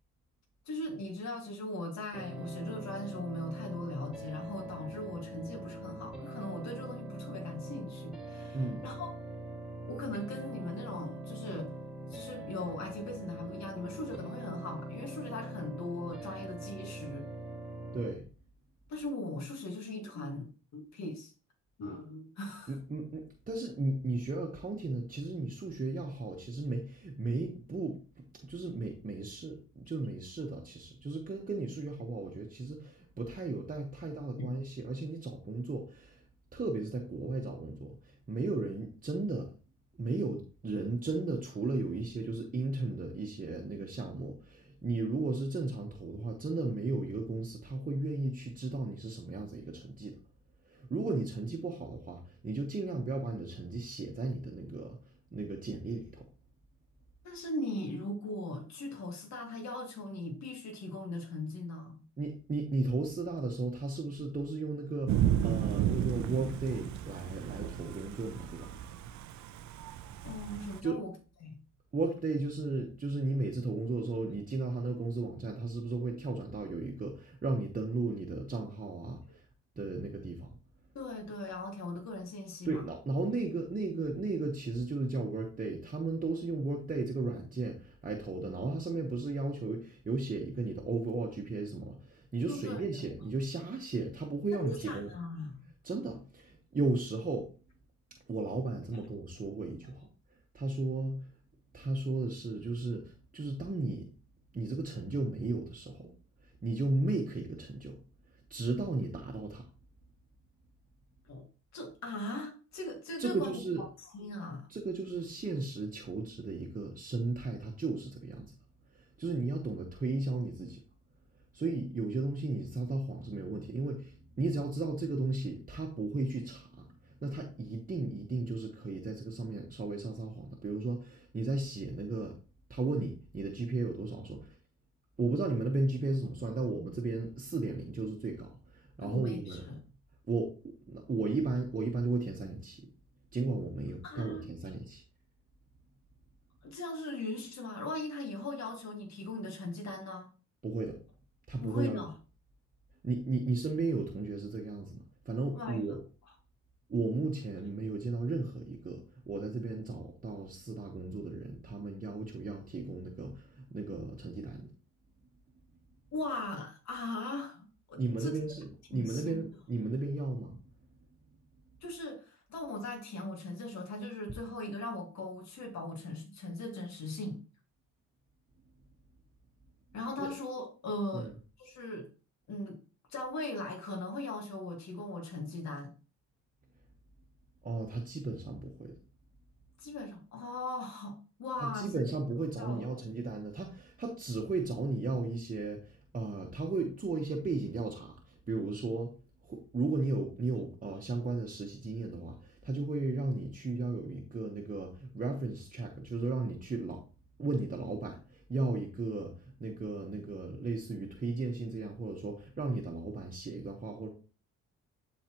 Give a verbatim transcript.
就是你知道，其实我在我学这个专业的时候，我没有太多了解，然后导致我成绩也不是很好，可能我对这个东西不是特别感兴趣。嗯然后我可能跟你们那种就是就是有 I T 背景的还不一样，你们数学可能会很好嘛，因为数学它是很多专业的基石，对，但是我数学就是一团 piece。嗯。嗯嗯嗯，但是你你学 accounting 呢，其实你数学要好，其实没没不就是没没事，就是没事的，其实就是跟跟你数学好不好，我觉得其实不太有带太大的关系。而且你找工作，特别是在国外找工作，没有人真的没有人真的除了有一些就是 intern 的一些那个项目，你如果是正常投的话，真的没有一个公司他会愿意去知道你是什么样子一个成绩的。如果你成绩不好的话，你就尽量不要把你的成绩写在你的那个那个简历里头。但是你如果去投四大，他要求你必须提供你的成绩呢？你你你投四大的时候，他是不是都是用那个呃那个 Workday 来来投工作嘛，对吧？嗯，什么叫就 我？Workday 就是就是你每次投工作的时候，你进到他那个公司网站，他是不是会跳转到有一个让你登录你的账号啊的那个地方？对对，然后填我的个人信息对，嘛。然然后那个那个那个其实就是叫 Workday，他们都是用 Workday 这个软件来投的。然后它上面不是要求有写一个你的 overall G P A 什么吗？你就对对，随便写，你就瞎写，他不会要你真的假的提供。啊？真的，有时候我老板这么跟我说过一句话，他说他说的是就是就是当你你这个成就没有的时候，你就 make 一个成就，直到你达到它。这啊，这个这个这个这个就观点好是轻啊！这个就是现实求职的一个生态，它就是这个样子的，就是你要懂得推销你自己。所以有些东西你撒撒谎是没有问题，因为你只要知道这个东西他不会去查，那他一定一定就是可以在这个上面稍微撒撒谎的。比如说你在写那个，他问你你的 G P A 有多少，说我不知道你们那边 G P A 是怎么算，但我们这边四点零就是最高。然后我们也是我我一般我一般就会填三点七，尽管我没有，但我填啊，三点七。这样是允许吗？万一他以后要求你提供你的成绩单呢？不会的，他不不会要求。会的，你你你身边有同学是这个样子吗？反正外我我目前没有见到任何一个我在这边找到四大工作的人，他们要求要提供那个那个成绩单。哇啊，我你们那这边是你挺们那边新的。你们那边要吗？就是当我在填我成绩的时候，它就是最后一个让我勾确保我成成绩的真实性。然后他说，呃，嗯，就是嗯，在未来可能会要求我提供我成绩单。哦，他基本上不会的。基本上哦，好哇，他基本上不会找你要到了。成绩单的，他他只会找你要一些呃，他会做一些背景调查，比如说，如果你有你有呃相关的实习经验的话，他就会让你去要有一个那个 reference check，就是让你去老问你的老板要一个那个那个类似于推荐信这样，或者说让你的老板写一段话，或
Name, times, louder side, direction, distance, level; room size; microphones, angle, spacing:
voice 1, 0.7-9.1 9.9-11.7 12.1-17.3 18.9-21.3 21.8-22.8 34.4-34.5 57.2-62.0 70.2-71.1 71.4-71.5 81.0-82.8 92.5-92.8 94.5-95.7 111.3-111.4 111.7-113.6 114.1-114.7 139.0-139.8 144.0-144.5 146.6-150.3 151.6-152.1 155.5-155.8 166.1-168.4 168.9-169.4 171.8-177.4 179.9-182.1 182.5-182.8 183.1-185.9 189.8-191.1 191.4-192.2 192.6-193.0, left 2 dB, 65° left, 1.8 m, -39 dB
sound 1, 2.1-18.1, right 1 dB, ahead, 1.6 m, -43 dB
voice 2, 17.9-18.3 22.7-36.2 36.5-39.5 40.0-50.2 50.7-55.0 55.3-56.3 62.2-68.7 70.8-71.0 71.9-79.5 79.8-80.5 82.6-95.1 95.8-97.5 98.3-100.1 100.5-101.3 101.7-104.1 104.5-106.1 106.4-108.0 108.5-109.7 113.2-113.8 114.7-118.5 118.9-120.8 121.5-132.3 132.7-134.6 135.2-139.6 140.3-142.8 143.3-145.0 150.6-151.0 151.5-152.0 153.0-156.0 156.9-164.7 168.0-170.6 180.2-180.3 181.1-181.3 187.6-189.0 191.6-199.1 199.4-207.0 207.4-214.1, right 3 dB, 30° right, 1.1 m, -35 dB
Thunder / Rain, 65.1-70.8, right 11 dB, 70° right, 0.5 m, -33 dB
11.0 x 4.1 x 3.0 m
cardioid pair, 90°, 30 cm